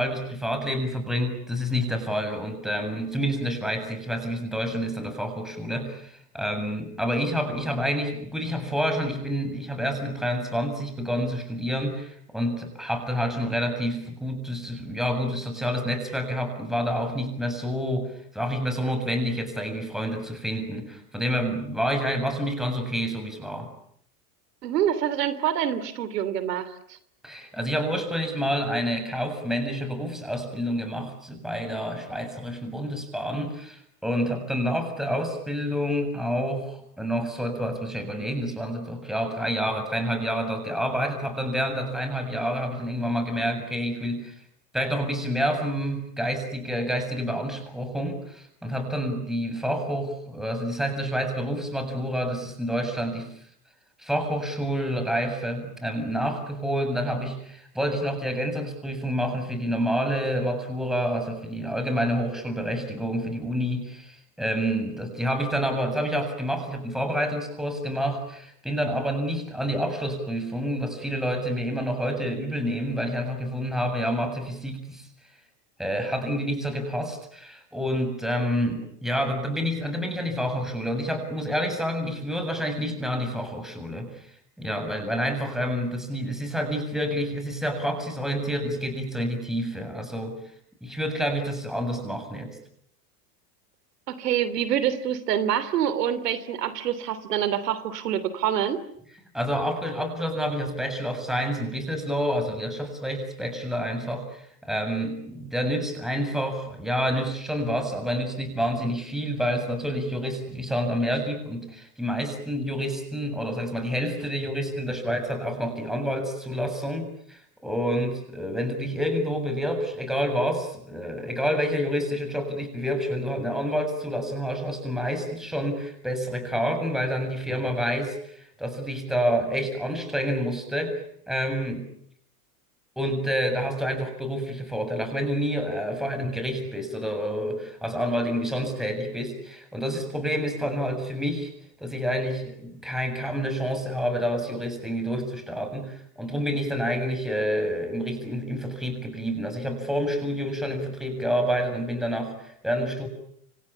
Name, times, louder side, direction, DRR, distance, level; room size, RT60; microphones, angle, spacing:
voice 1, 0.0-23.7 27.2-44.3 44.7-53.3 54.0-75.1 75.8-84.3 84.6-90.4 90.8-92.6 99.3-131.0 131.3-131.8 133.0-141.5 141.8-153.1, equal, ahead, 6 dB, 7.4 m, -28 dB
voice 2, 24.6-27.0 94.1-98.8, right 10 dB, 90° right, 14 dB, 3.3 m, -26 dB
29.5 x 27.0 x 7.1 m, 0.68 s
supercardioid pair, 135°, 47 cm